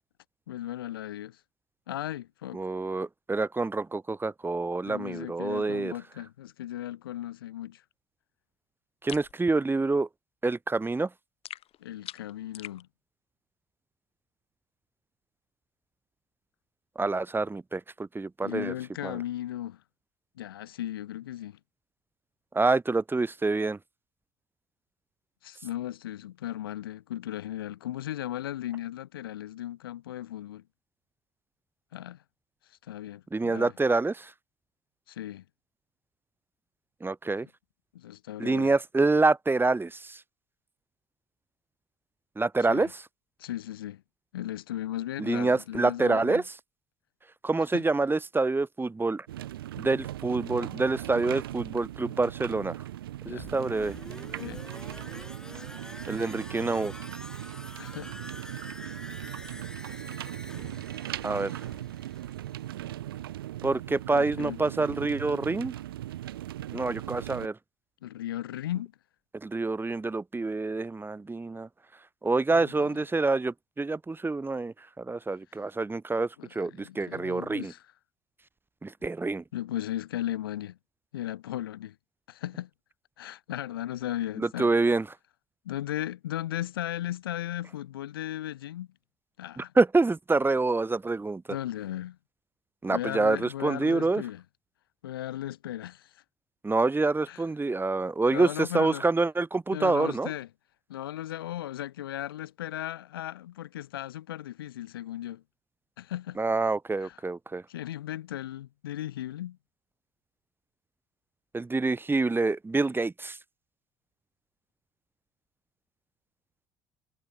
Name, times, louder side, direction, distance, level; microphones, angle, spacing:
voice 1, 0.5-1.4 1.9-2.6 4.8-7.8 11.8-12.9 18.4-19.8 20.4-21.6 25.4-30.6 31.9-32.2 32.8-33.7 35.1-35.4 37.9-38.7 42.7-42.9 43.4-44.0 44.3-46.4 47.7-47.9 53.3-53.5 54.4-54.6 57.8-58.1 64.1-64.6 68.0-68.9 72.5-73.0 76.4-77.9 79.5-80.8 81.1-81.9 82.3-82.7 83.2-84.7 85.6-88.9 89.4-89.7 91.5-92.2 92.9-94.4 95.0-96.2 97.3-97.4 98.3-99.0 99.7-100.5 100.9-105.4 106.0-106.4 107.0-107.2 107.7-109.6, left 13 dB, 85° left, 1.8 m, -36 dB
voice 2, 2.5-5.9 9.0-10.1 10.4-11.1 16.9-17.8 18.1-18.7 19.0-19.2 22.5-23.8 33.3-34.3 37.0-37.5 38.4-40.2 42.4-42.9 45.2-46.4 47.4-49.2 49.8-52.7 53.2-53.9 56.1-56.9 61.2-61.5 63.6-65.7 66.7-67.5 69.4-71.7 72.2-76.3 76.5-77.7 78.8-79.4 84.4-85.0 89.6-91.4 92.8-94.2 96.6-100.3 106.4-107.6 111.5-113.4, right 3 dB, 20° right, 1.7 m, -27 dB
sound 1, 9.1-9.3 11.4-12.8, left 13 dB, 55° left, 3.1 m, -43 dB
sound 2, 49.3-67.5, right 13 dB, 85° right, 0.5 m, -39 dB
sound 3, 53.4-63.1 63.4-63.5, left 1 dB, 5° left, 3.1 m, -46 dB
hypercardioid pair, 60°, 12 cm